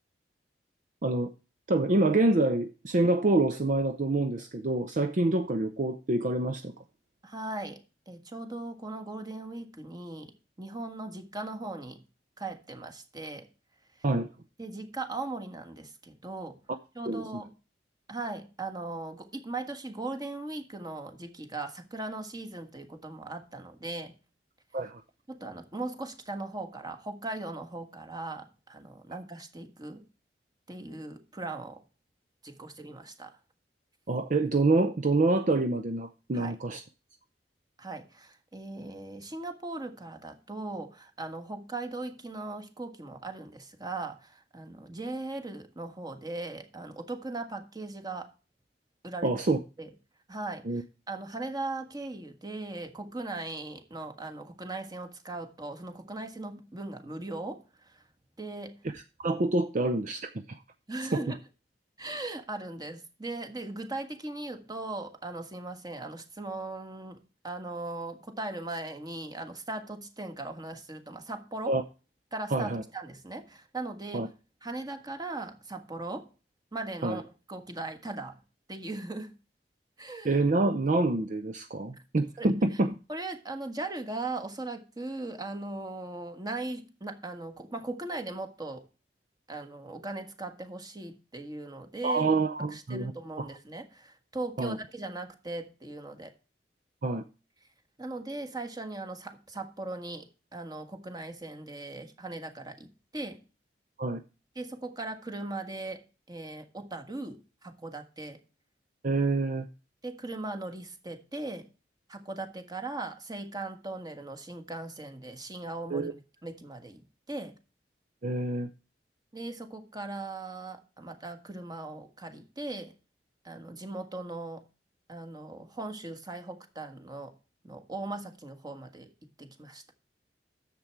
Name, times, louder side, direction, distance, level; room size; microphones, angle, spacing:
voice 1, 1.0-1.3 1.7-6.7 14.0-14.3 17.1-17.2 24.7-25.0 34.1-36.8 49.2-49.6 50.7-50.8 59.2-60.6 61.1-61.2 71.7-71.8 72.5-72.8 74.1-74.3 77.0-77.2 80.2-83.0 92.0-93.1 93.4-93.5 94.6-94.8 97.0-97.2 104.0-104.2 109.0-109.7 115.9-116.1 118.2-118.7, right 2 dB, 45° right, 0.6 m, -27 dB
voice 2, 7.2-12.0 12.4-13.5 13.9-14.0 14.6-16.6 16.9-17.5 18.1-24.2 25.3-30.1 30.7-31.8 32.4-33.4 36.3-36.6 37.8-48.3 49.0-49.3 49.8-49.9 50.3-58.0 58.4-58.8 60.9-61.4 62.0-71.8 72.3-74.3 74.6-76.3 76.7-78.4 78.7-79.3 80.0-80.3 81.9-82.0 82.4-82.5 83.1-88.9 89.5-96.3 98.0-103.4 104.5-108.4 110.0-111.7 112.1-117.6 119.3-122.9 123.4-124.7 125.1-127.3 127.6-129.1 129.4-129.9, right 2 dB, 25° right, 1.5 m, -39 dB
10.5 x 7.4 x 4.6 m
head